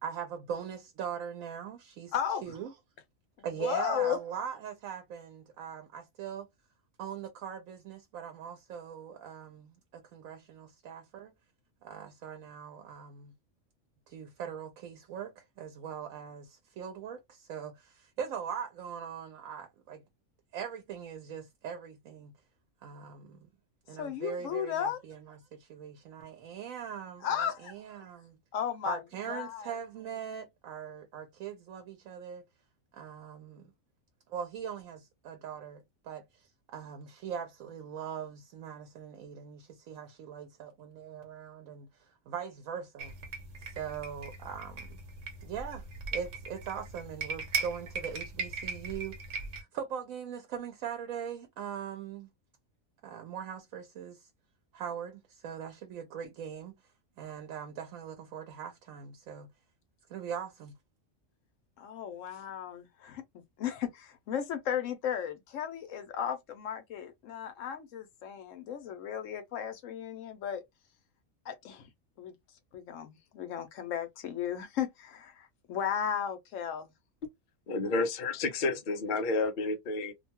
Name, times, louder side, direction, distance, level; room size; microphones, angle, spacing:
voice 1, 0.0-2.1 2.4-2.7 3.4-6.5 7.0-11.3 11.8-13.3 14.1-20.0 20.5-22.3 22.8-23.5 23.9-28.4 28.8-32.4 32.9-33.7 34.3-41.9 42.3-43.1 43.8-45.0 45.4-49.2 49.5-52.3 53.0-54.3 54.7-56.8 57.2-59.5 60.1-60.7, right 8 dB, 90° right, 1.0 m, -41 dB
voice 2, 2.1-2.4 3.4-4.2 23.9-25.0 27.2-27.7 28.5-29.0 29.3-29.8 61.8-70.6 71.4-71.9 72.2-72.3 72.7-76.9, left 9 dB, 75° left, 1.0 m, -35 dB
sound 1, 43.0-49.6, right 4 dB, 70° right, 1.2 m, -39 dB
voice 3, 77.7-80.1, left 3 dB, 50° left, 0.6 m, -30 dB
2.6 x 2.2 x 2.8 m
omnidirectional pair, 1.4 m